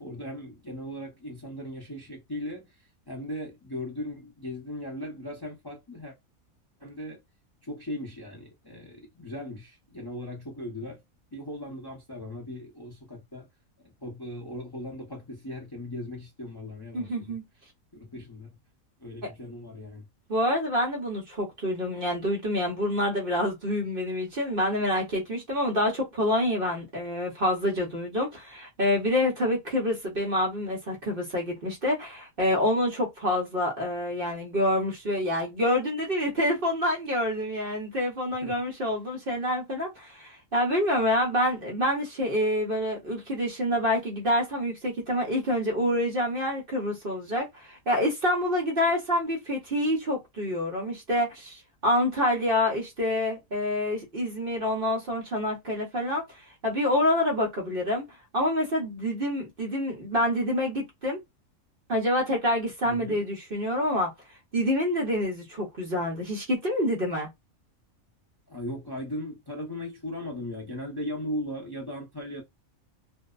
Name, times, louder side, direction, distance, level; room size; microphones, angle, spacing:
voice 1, 0.0-6.1 6.8-7.2 7.6-11.0 11.3-13.5 13.8-17.4 17.9-18.5 19.0-20.0 38.4-38.5 62.8-63.2 68.5-72.4, left 1 dB, 25° left, 0.6 m, -38 dB
voice 2, 16.9-17.4 19.2-19.3 20.3-56.2 56.6-58.0 58.3-61.2 61.9-64.1 64.5-67.3, left 1 dB, 45° right, 0.9 m, -27 dB
2.6 x 2.1 x 2.3 m
omnidirectional pair, 1.5 m